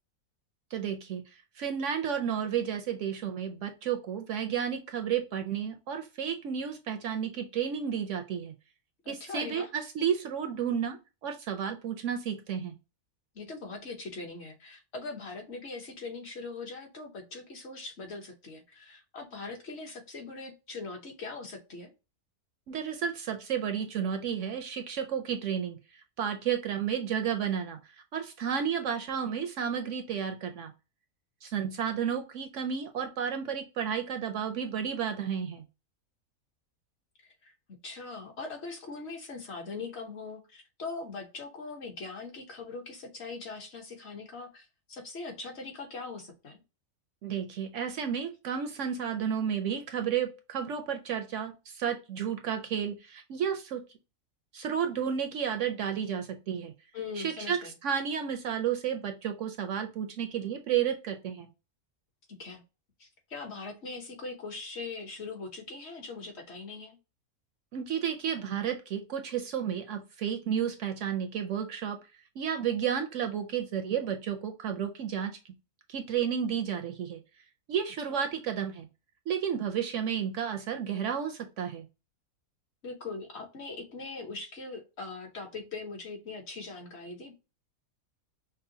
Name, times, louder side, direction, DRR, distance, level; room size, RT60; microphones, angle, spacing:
voice 1, 0.7-8.5 9.1-11.0 11.2-12.8 22.7-25.8 26.2-27.8 28.1-30.7 31.4-35.6 47.2-53.8 54.5-56.7 57.2-61.5 67.7-72.0 72.4-75.4 75.9-77.2 77.7-78.9 79.3-81.9, right 8 dB, 65° right, 6 dB, 0.8 m, -32 dB
voice 2, 9.0-9.7 13.3-21.9 37.2-37.5 37.8-46.6 56.9-57.7 62.4-62.6 63.0-67.0 82.8-87.3, left 3 dB, 50° left, 2 dB, 1.1 m, -41 dB
5.4 x 2.2 x 2.6 m, 0.28 s
omnidirectional pair, 1.5 m